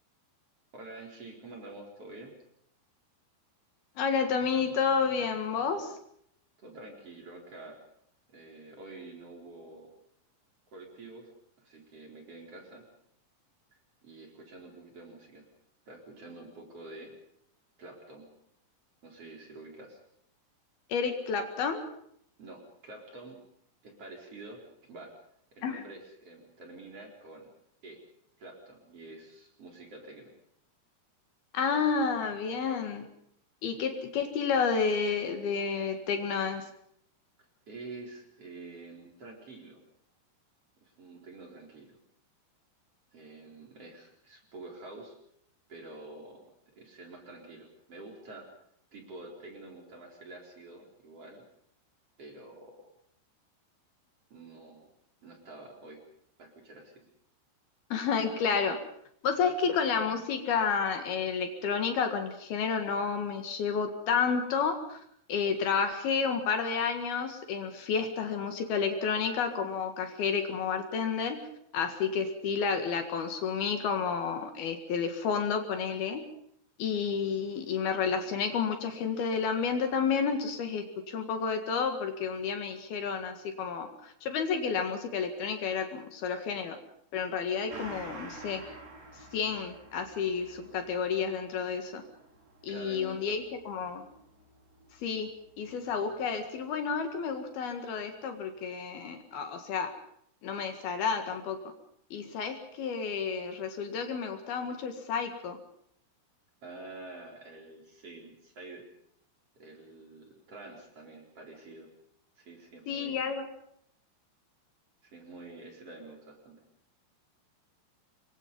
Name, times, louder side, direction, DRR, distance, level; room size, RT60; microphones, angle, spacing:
voice 1, 0.7-2.4 6.6-7.8 8.3-9.9 10.7-11.3 11.6-12.8 14.0-15.5 15.9-17.1 17.8-18.3 19.0-20.0 22.4-23.4 23.8-25.1 25.5-27.5 27.8-28.0 28.4-30.3 37.4-39.8 40.8-42.0 43.1-45.2 45.7-46.4 46.7-48.5 48.9-51.4 52.2-52.9 54.3-54.9 55.2-56.0 56.4-57.1 92.7-93.4 106.6-108.8 109.6-111.9 112.4-113.3 115.0-116.6, right 2 dB, 35° right, 1 dB, 5.0 m, -48 dB
voice 2, 4.0-6.0 20.9-21.8 25.6-25.8 31.5-33.1 33.6-36.7 57.9-58.8 59.2-71.4 71.7-76.2 76.8-86.8 87.1-88.6 89.1-92.0 92.6-94.1 94.9-95.3 95.6-99.9 100.4-101.6 102.1-105.6 112.9-113.5, left 6 dB, 65° left, 7 dB, 3.6 m, -30 dB
Gong, 87.7-96.7 97.0-97.1, right 3 dB, 55° right, 5.2 m, -50 dB
25.5 x 23.0 x 5.5 m, 0.70 s
omnidirectional pair, 4.9 m